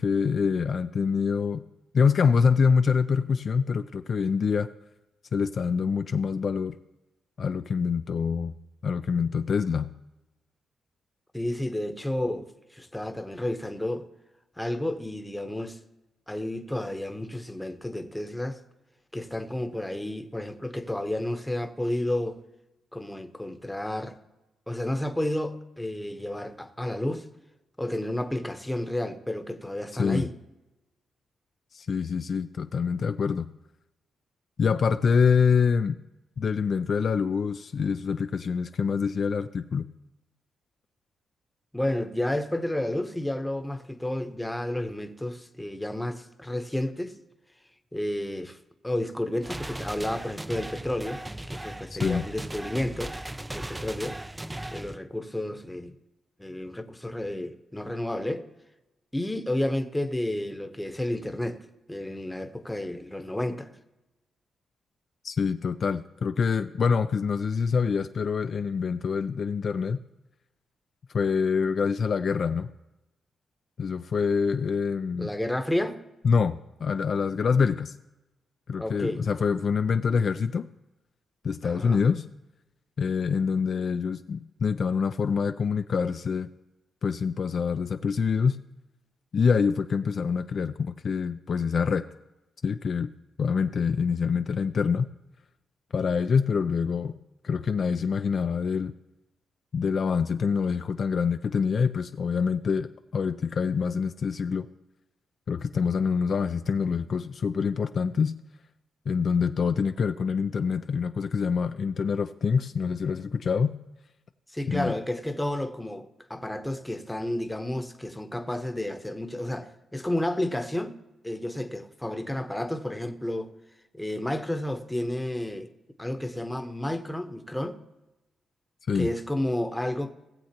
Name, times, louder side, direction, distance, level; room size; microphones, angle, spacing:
voice 1, 0.0-1.6 1.9-4.7 5.3-6.8 7.4-8.6 8.8-9.9 30.0-30.3 31.7-33.5 34.6-36.0 36.4-39.9 51.9-52.3 65.2-70.0 71.1-72.7 73.8-75.3 76.2-77.9 78.7-80.7 81.4-82.2 83.0-86.5 87.0-88.6 89.3-92.0 92.6-93.1 93.4-95.1 95.9-97.2 97.4-98.9 99.7-104.7 105.5-108.3 109.1-113.8 114.7-114.9 128.9-129.1, left 5 dB, 55° left, 0.4 m, -25 dB
voice 2, 11.3-14.1 14.6-15.8 16.3-18.6 19.1-22.4 22.9-24.2 24.7-27.3 27.8-30.3 41.7-47.2 47.9-48.6 48.8-53.2 53.5-54.2 54.7-56.0 56.4-58.5 59.1-63.7 75.2-76.0 78.8-79.2 81.6-82.0 114.5-121.0 121.2-123.5 123.9-125.7 126.0-127.8 128.9-130.1, left 1 dB, 10° left, 0.9 m, -31 dB
sound 1, 49.4-55.0, right 1 dB, 15° right, 0.4 m, -37 dB
17.5 x 7.7 x 2.9 m
cardioid pair, 95°, 0 cm